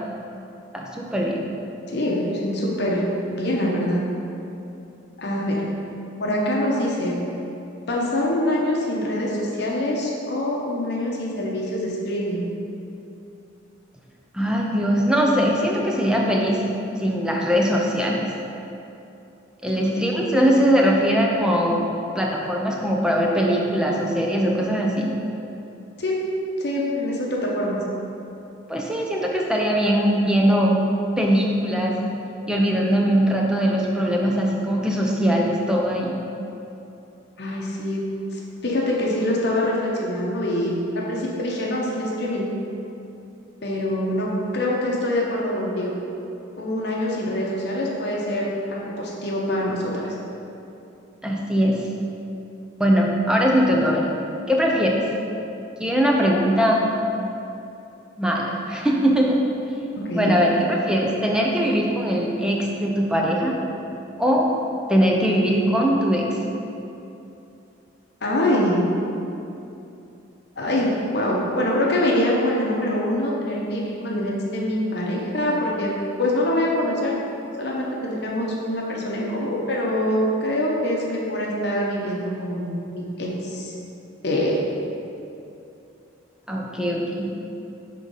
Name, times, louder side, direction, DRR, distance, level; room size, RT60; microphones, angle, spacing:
voice 1, 0.7-1.4 14.3-16.6 17.0-18.3 19.6-21.8 22.2-25.1 28.7-30.8 31.2-32.0 32.5-36.2 51.2-51.9 52.8-54.1 54.5-55.1 55.8-56.8 58.2-59.4 60.2-63.6 64.2-64.5 64.9-66.4 86.5-87.3, equal, 5° right, -2 dB, 0.6 m, -21 dB
voice 2, 1.9-3.0 3.3-4.0 5.2-5.6 6.0-7.2 7.9-12.5 19.7-19.8 26.0-26.2 26.6-27.8 37.4-38.0 38.3-42.5 43.6-45.9 46.6-50.1 60.0-60.3 68.2-68.8 70.6-77.1 77.6-83.7 84.2-84.6, left 1 dB, 55° left, -4 dB, 0.9 m, -24 dB
5.7 x 3.7 x 5.4 m, 2.8 s
head